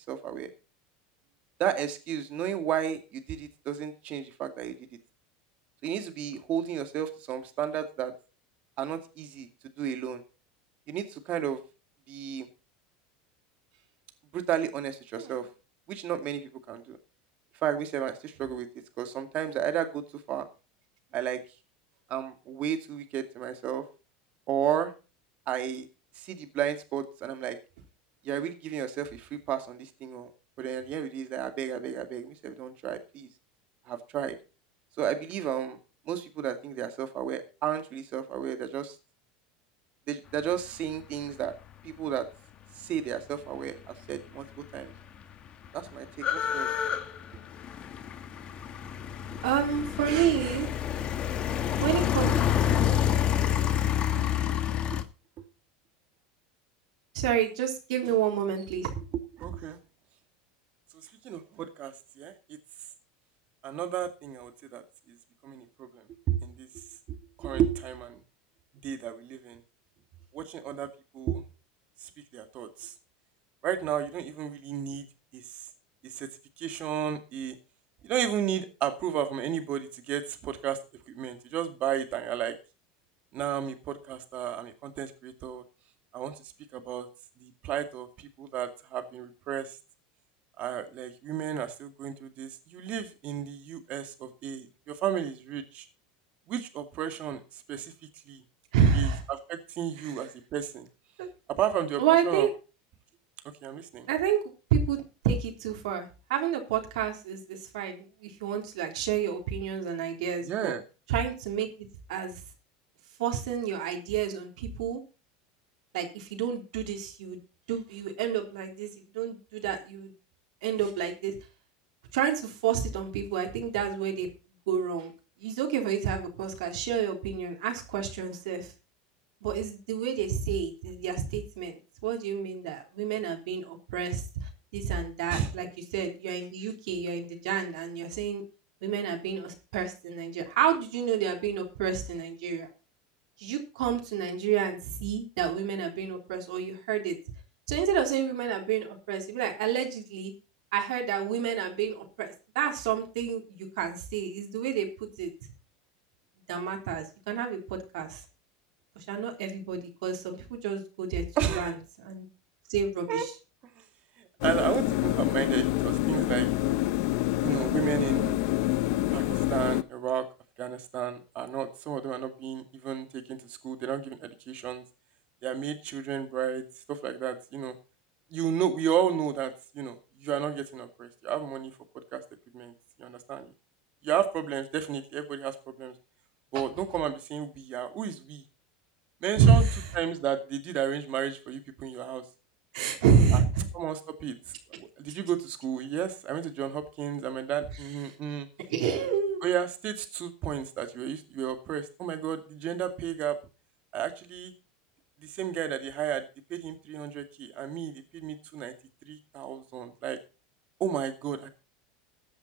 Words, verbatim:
self aware. That excuse, knowing why you did it, doesn't change the fact that you did it. So you need to be holding yourself to some standards that are not easy to do alone. You need to kind of be brutally honest with yourself, which not many people can do. In fact, myself, I still struggle with it because sometimes I either go too far, I like I'm way too wicked to myself, or I see the blind spots and I'm like, you're really giving yourself a free pass on this thing. Or, but then at the end of the day, it's like, I beg, I beg, I beg, myself, don't try, please. I have tried. So I believe um most people that think they are self aware aren't really self aware. They're just they, they're just saying things that people that say they are self aware have said multiple times. That's my take. What's yours? Um, for me, when it comes, sorry, just give me one moment, please. Okay. So speaking of podcasts, yeah, it's another thing I would say that is becoming a problem in this current time and day that we live in. Watching other people speak their thoughts. Right now, you don't even really need this a certification, a you don't even need approval from anybody to get podcast equipment. You just buy it and you're like, now I'm a podcaster, I'm a content creator. I want to speak about the plight of people that have been repressed. Uh, like women are still going through this. You live in the U S of A. Your family is rich. Which oppression specifically is affecting you as a person? Apart from the Well, I oppression of think okay, I'm listening. I think people take it too far. Having a podcast is is fine if you want to like share your opinions and ideas, Yeah. but trying to make it as forcing your ideas on people, like if you don't do this, you do you end up like this. If you don't do that, you end up like this. Trying to force it on people, I think that's where they go wrong. It's okay for you to have a podcast, share your opinion, ask questions, if but it's the way they say it, it's their statements. What do you mean that women are being oppressed, this and that? Like you said, you're in the U K, you're in the Jan, and you're saying women are being oppressed in Nigeria. How did you know they are being oppressed in Nigeria? Did you come to Nigeria and see that women are being oppressed, or you heard it? So instead of saying women are being oppressed, you be like, allegedly, I heard that women are being oppressed. That's something you can say. It's the way they put it that matters. You can have a podcast, but shall not everybody, because some people just go there to rant and say rubbish. And I want to remind that it was things like, you know, women in Pakistan, Iraq, Afghanistan are not, some of them are not being even taken to school. They're not given educations. They are made children brides, stuff like that. You know, you know, we all know that, you know, you are not getting oppressed. You have money for podcast equipment. You understand? You have problems, definitely. Everybody has problems. But don't come and be saying we are. Who is we? Mention two times that they did arrange marriage for you people in your house. Ah, come on, stop it. Did you go to school? Yes, I went to John Hopkins and my dad. Mm-hmm. Oh yeah, state two points that you were used, you were oppressed. Oh my god, the gender pay gap. I actually the same guy that they hired, they paid him three hundred k, and me they paid me two ninety three thousand. Like, oh my god, I,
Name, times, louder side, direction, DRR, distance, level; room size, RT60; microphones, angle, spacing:
voice 1, 0.1-0.5 1.6-4.7 5.8-8.1 8.8-9.5 9.8-10.2 10.9-11.6 12.1-12.5 14.3-15.5 15.9-17.0 17.6-18.7 19.0-20.0 20.3-20.5 21.1-21.4 22.1-23.8 24.5-24.9 25.5-25.9 26.2-27.6 28.2-30.3 30.6-33.3 33.9-34.4 35.0-35.8 36.1-39.0 40.1-41.5 41.8-42.3 42.8-44.4 44.7-44.9 45.7-46.1 46.3-46.7 54.9-55.0 59.0-59.8 61.0-62.6 63.6-64.8 65.4-66.7 67.1-68.2 68.8-69.6 70.3-70.9 71.1-71.4 72.0-72.9 73.6-75.1 75.3-75.4 76.1-76.3 76.6-77.5 78.0-80.8 81.1-82.6 83.3-85.6 86.1-86.4 86.7-87.1 87.4-89.8 90.6-95.9 96.5-97.4 97.7-97.9 98.3-98.4 98.9-100.9 101.6-102.5 103.6-104.1 110.4-110.8 135.3-135.5 161.4-161.8 163.1-163.3 164.4-166.5 167.4-168.4 169.1-170.2 170.6-174.8 175.4-177.7 178.3-181.7 182.1-182.2 182.5-182.7 183.0-183.5 184.0-185.9 186.5-188.4 189.2-192.2 193.3-193.5 193.7-198.5 199.4-203.4 203.9-204.5 205.3-206.2 206.5-208.7 209.1-210.2 210.8-211.5, right 9 dB, 40° right, 7 dB, 2.3 m, -33 dB
sound 1, 44.4-44.5 44.6-55.0, left 10 dB, 30° left, 1.4 m, -28 dB
voice 2, 49.4-50.7 51.8-52.3 54.1-54.2 57.1-58.9 98.7-99.2 100.0-100.1 101.2-101.3 102.0-102.5 104.1-104.4 104.7-110.7 111.1-112.4 113.2-115.0 115.9-117.4 117.7-118.9 119.1-120.1 120.6-121.4 122.1-124.3 124.7-125.1 125.4-128.7 129.4-134.2 134.7-138.4 138.8-142.7 143.4-147.2 147.7-150.3 150.7-155.3 156.5-158.2 158.9-161.8 162.0-162.3 162.7-163.3 189.4-189.8 192.7-193.6 198.7-199.4, right 8 dB, 85° right, 2 dB, 3.4 m, -29 dB
sound 2, 164.4-169.8, left 17 dB, 65° left, 0.7 m, -26 dB
14.5 x 10.5 x 4.2 m, 0.32 s
supercardioid pair, 150°, 4 cm